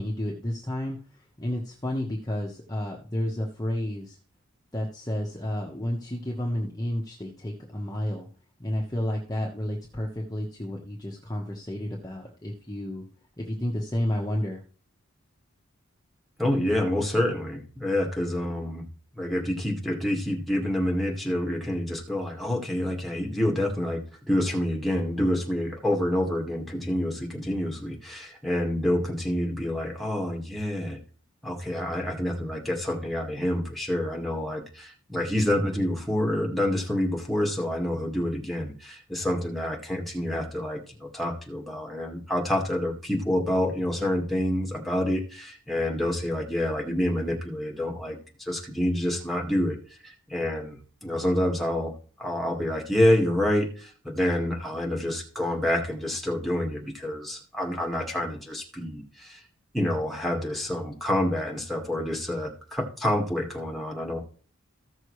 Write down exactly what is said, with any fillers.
you do it this time. And it's funny because uh, there's a phrase that says, uh, once you give them an inch, they take a mile. And I feel like that relates perfectly to what you just conversated about. If you if you think the same, I wonder. Oh yeah, most certainly. Yeah, because um, like if you keep if they keep giving them an itch, you you can just go like, oh, okay, like yeah, he'll definitely like do this for me again, do this for me over and over again, continuously, continuously, and they'll continue to be like, oh yeah, okay, I, I can definitely like get something out of him for sure. I know like like he's done it to me before, done this for me before, so I know he'll do it again. It's something that I continue to have to like, you know, talk to you about. And I'll talk to other people about, you know, certain things about it. And they'll say like, yeah, like you're being manipulated. Don't like just continue to just not do it. And, you know, sometimes I'll I'll, I'll be like, yeah, you're right. But then I'll end up just going back and just still doing it because I'm I'm not trying to just be, you know, have this um combat and stuff or this uh co- conflict going on. I don't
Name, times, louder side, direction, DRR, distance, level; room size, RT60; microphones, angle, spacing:
voice 1, 0.0-4.2 4.7-8.3 8.6-13.0 13.4-14.6, left 1 dB, 15° left, -1 dB, 1.2 m, -31 dB
voice 2, 16.4-18.9 19.2-31.0 31.4-51.9 52.2-59.4 59.7-64.3, left 1 dB, ahead, -1 dB, 1.8 m, -28 dB
15.0 x 6.4 x 3.2 m, 0.41 s
head